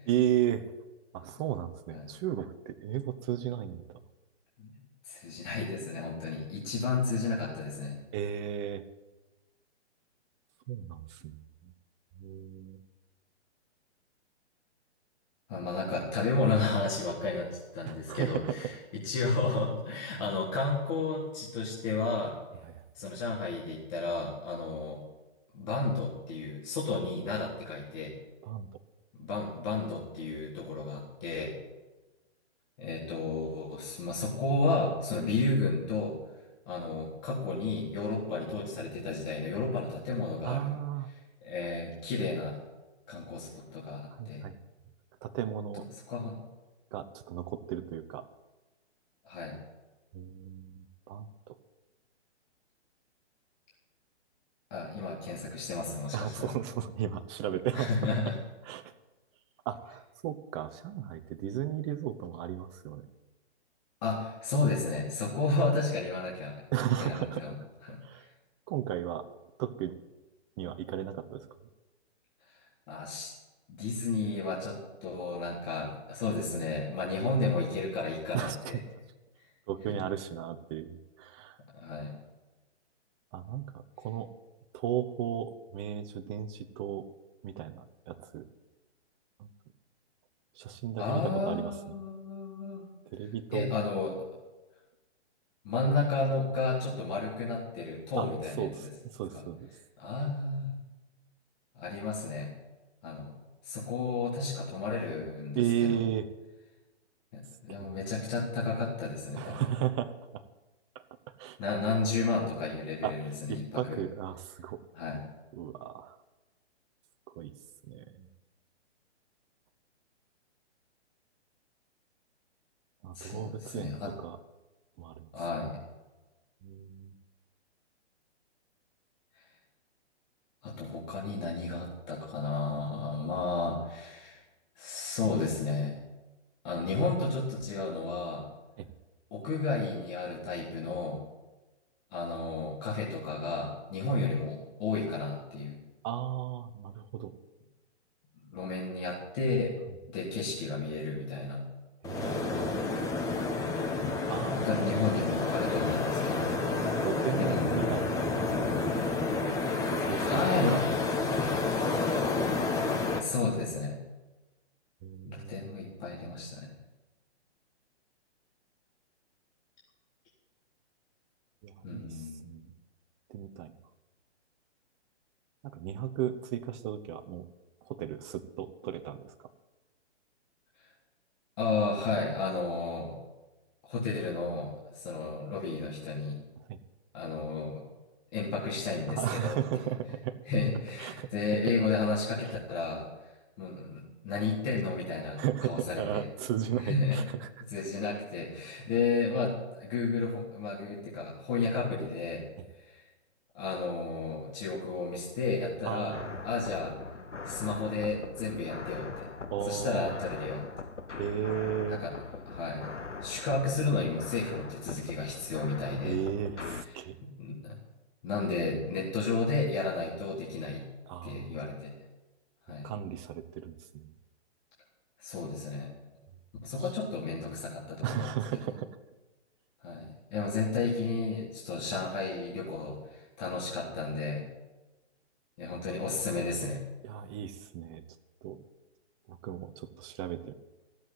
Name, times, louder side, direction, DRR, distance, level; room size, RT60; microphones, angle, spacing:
voice 1, 0.1-0.6 1.1-4.0 8.1-8.8 10.7-11.7 12.2-12.8 17.8-18.7 22.6-22.8 28.4-28.7 40.4-41.1 44.2-44.5 45.2-45.9 46.9-48.2 50.1-51.6 56.1-57.9 58.2-58.3 58.7-58.9 59.7-63.0 66.7-67.4 68.0-68.3 68.7-69.2 69.6-69.9 70.6-71.5 78.3-78.7 79.7-81.6 83.3-84.3 84.7-87.0 87.4-88.5 89.4-89.5 90.6-91.7 93.1-93.7 98.2-99.7 105.5-106.3 107.7-107.9 109.3-110.4 111.4-111.6 113.0-114.8 115.5-116.2 117.4-117.5 117.8-118.3 123.0-124.4 125.0-125.3 126.6-127.1 138.8-138.9 146.0-147.3 152.1-152.8 154.3-155.0 156.8-159.0 159.7-160.8 165.0-165.6 171.6-172.7 173.3-173.7 175.6-177.5 177.8-179.5 186.7-186.8 189.1-190.4 191.0-191.3 195.4-197.5 198.1-198.2 202.6-202.7 205.8-206.4 209.5-210.2 211.2-212.0 216.0-217.2 221.1-221.5 222.8-224.1 228.0-229.0 237.0-238.0 238.4-238.6 239.3-240.5, right 11 dB, 25° right, 10 dB, 0.8 m, -35 dB
voice 2, 5.1-8.0 15.5-18.7 19.0-22.3 23.0-25.0 25.5-28.1 29.2-31.5 32.8-36.2 36.7-40.8 41.4-42.6 43.1-44.5 46.1-46.4 49.2-49.6 54.7-56.5 57.7-58.3 64.0-66.6 67.0-67.6 67.9-68.0 72.9-73.3 73.8-78.8 81.7-82.1 91.0-92.8 93.5-94.1 95.6-98.9 99.3-99.4 100.0-100.7 101.8-102.5 103.0-103.3 103.6-106.0 107.6-109.7 111.6-114.0 114.9-115.2 123.1-124.1 125.3-125.8 130.6-134.4 134.8-136.0 136.6-138.5 139.3-141.2 142.1-145.8 148.4-149.7 150.1-151.7 154.5-156.6 157.4-157.7 160.3-160.8 163.2-164.0 165.2-166.7 171.8-172.5 181.6-183.1 183.8-186.4 187.1-187.8 188.3-189.9 190.5-193.0 193.6-196.3 196.8-197.2 197.7-199.5 199.8-202.4 202.8-203.0 203.5-206.2 206.4-206.9 207.4-209.3 209.6-210.6 211.9-212.1 212.5-212.9 213.2-216.2 217.2-217.8 218.2-220.9 221.2-221.9 222.7-222.9 225.2-225.9 226.6-228.3 229.8-234.5 235.6-236.8, left 4 dB, 40° left, -5 dB, 3.7 m, -32 dB
sound 1, 152.0-163.2, left 3 dB, 10° left, 1.0 m, -30 dB
sound 2, 206.1-216.8, left 4 dB, 90° left, 1.1 m, -41 dB
15.5 x 8.1 x 9.3 m, 1.1 s
figure-of-eight pair, 130°, 35 cm